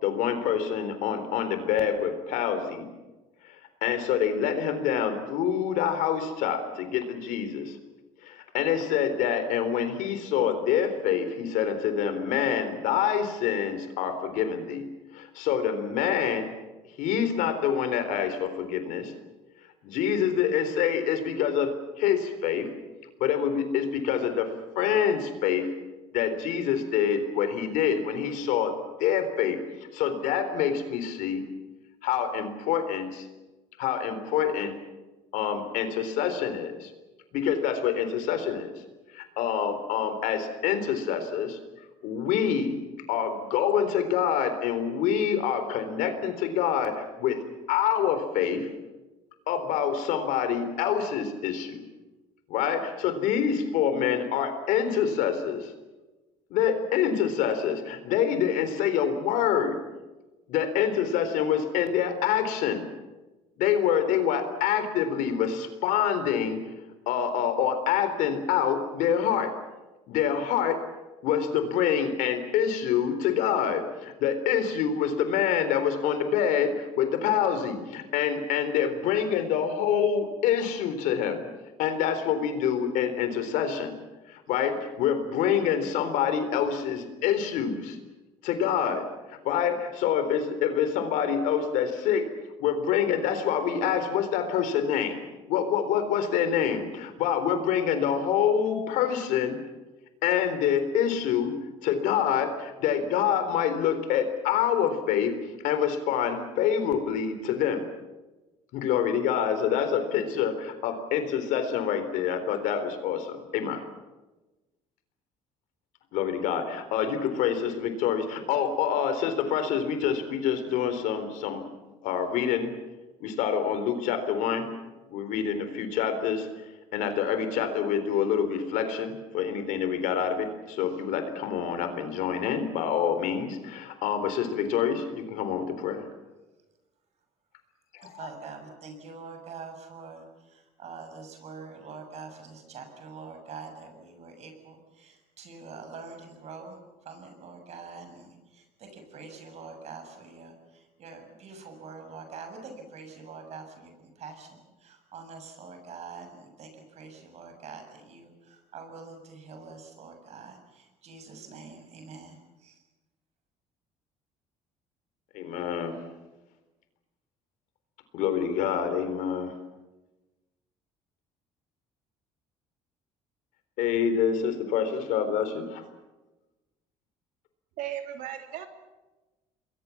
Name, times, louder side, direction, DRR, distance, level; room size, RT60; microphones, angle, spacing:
voice 1, 0.0-2.9 3.4-3.6 3.8-7.8 8.2-14.9 15.1-16.5 17.0-19.1 19.8-22.7 23.2-24.5 24.8-25.7 26.1-29.6 29.9-31.4 32.0-33.3 33.8-34.7 35.3-36.9 37.3-38.7 39.1-41.6 42.0-42.8 43.1-47.4 47.7-48.7 49.5-51.8 52.5-55.7 56.5-59.8 60.5-62.8 63.6-66.6 67.1-69.5 70.1-70.8 71.2-81.4 81.8-84.0 84.3-88.0 88.4-89.0 89.3-92.3 92.6-99.6 100.2-101.6 101.8-105.3 105.6-107.9 108.7-113.8 116.1-121.6 122.0-122.7 123.2-124.7 125.1-126.5 126.9-136.0 137.9-138.3 165.3-166.0 168.1-169.5 173.8-175.8, left 8 dB, 80° left, 9 dB, 4.0 m, -26 dB
voice 2, 138.0-146.8 147.0-162.8, right 5 dB, 55° right, 6 dB, 7.1 m, -45 dB
voice 3, 177.8-178.7, right 11 dB, 75° right, 5 dB, 3.0 m, -35 dB
28.0 x 21.5 x 7.3 m, 1.1 s
cardioid pair, 95°, 13 cm